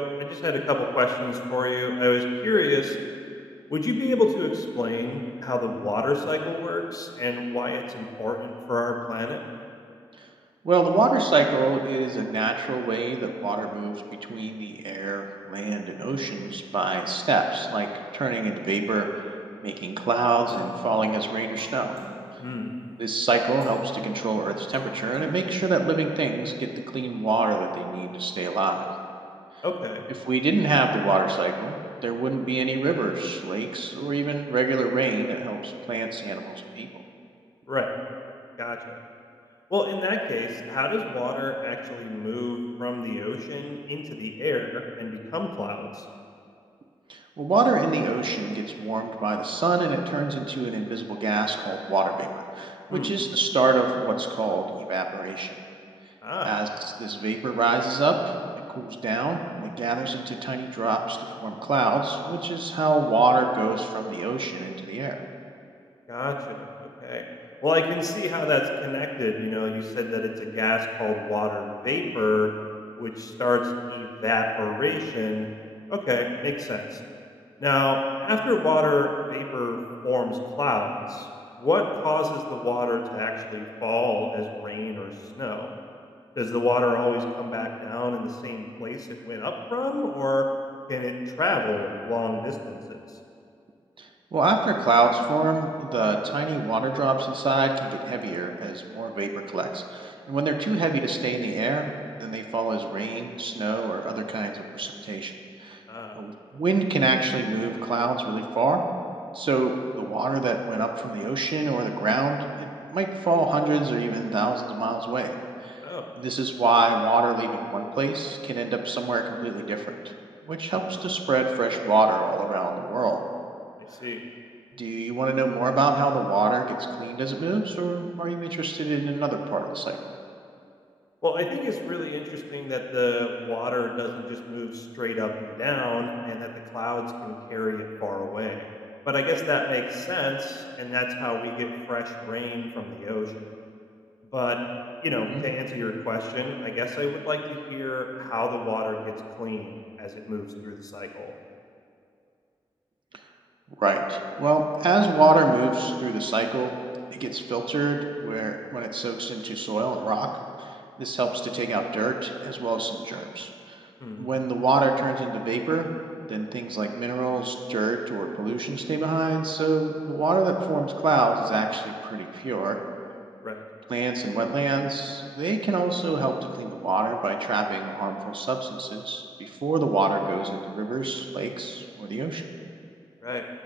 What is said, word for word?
I just had a couple questions for you. I was curious, would you be able to explain how the water cycle works and why it's important for our planet? Well, the water cycle is a natural way that water moves between the air, land, and oceans by steps, like turning into vapor, making clouds, and falling as rain or snow. Hmm. This cycle helps to control Earth's temperature and it makes sure that living things get the clean water that they need to stay alive. Okay. If we didn't have the water cycle, there wouldn't be any rivers, lakes, or even regular rain that helps plants, animals, and people. Right. Gotcha. Well, in that case, how does water actually move from the ocean into the air and become clouds? Well, water in the ocean gets warmed by the sun and it turns into an invisible gas called water vapor, which Hmm. is the start of what's called evaporation. Ah, As this vapor rises up, it cools down and it gathers into tiny drops to form clouds, which is how water goes from the ocean into the air. gotcha. Okay. Well, I can see how that's connected. You know, you said that it's a gas called water vapor, which starts evaporation. Okay, makes sense. Now, after water vapor forms clouds, what causes the water to actually fall as rain or snow? Does the water always come back down in the same place it went up from, or can it travel long distances? Well, after clouds form, the tiny water drops inside can get heavier as more vapor collects. And when they're too heavy to stay in the air, then they fall as rain, snow, or other kinds of precipitation. Ah, Uh, Wind can actually move clouds really far. So the water that went up from the ocean or the ground, it might fall hundreds or even thousands of miles away. oh, This is why water leaving one place can end up somewhere completely different, which helps to spread fresh water all around the world. I see. Do you want to know more about how the water gets cleaned as it moves, or are you interested in another part of the cycle? Well, I think it's really interesting that the water doesn't just move straight up and down and that the clouds can carry it far away. But I guess that makes sense, and that's how we get fresh rain from the ocean. But, you know, to hmm answer your question, I guess I would like to hear how the water gets cleaned as it moves through the cycle. Right. Well, as water moves through the cycle, it gets filtered where when it soaks into soil and rock. This helps to take out dirt as well as some germs. Hmm. When the water turns into vapor, then things like minerals, dirt, or pollution stay behind. So the water that forms clouds is actually pretty pure. Right. Plants and wetlands, they can also help to clean the water by trapping harmful substances before the water goes into rivers, lakes, or the ocean. Right.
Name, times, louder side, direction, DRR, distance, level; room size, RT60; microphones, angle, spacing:
voice 1, 0.0-3.0 3.7-9.4 22.4-22.7 29.6-30.0 37.7-37.9 38.6-39.0 39.7-46.1 52.9-53.1 56.2-56.5 66.1-67.2 67.6-72.5 73.0-75.5 75.9-77.0 77.6-81.3 81.6-85.7 86.4-90.5 90.9-93.0 105.9-106.2 115.8-116.1 120.7-120.8 124.0-124.2 131.2-138.7 139.1-143.3 144.3-144.6 145.0-151.3 164.0-164.3 173.4-173.6 183.2-183.5, left 2 dB, 40° left, 5 dB, 0.4 m, -28 dB
voice 2, 10.6-13.9 14.3-17.9 18.1-21.9 22.3-22.4 23.0-26.7 26.9-28.8 29.6-29.7 30.2-36.9 47.1-55.5 56.4-58.4 58.7-65.2 94.0-101.9 102.2-105.3 105.6-105.8 106.1-108.8 109.3-115.3 115.6-115.8 116.1-120.1 120.5-123.2 124.8-130.0 145.3-145.4 153.8-156.8 157.1-160.3 160.6-163.8 164.2-165.9 166.3-172.8 173.9-182.4, right 3 dB, 60° right, 5 dB, 0.4 m, -26 dB
sound 1, 20.5-23.0 23.6-26.4, right 1 dB, 85° right, 1.0 m, -44 dB
6.5 x 6.1 x 2.4 m, 2.4 s
wide cardioid pair, 65°, 10 cm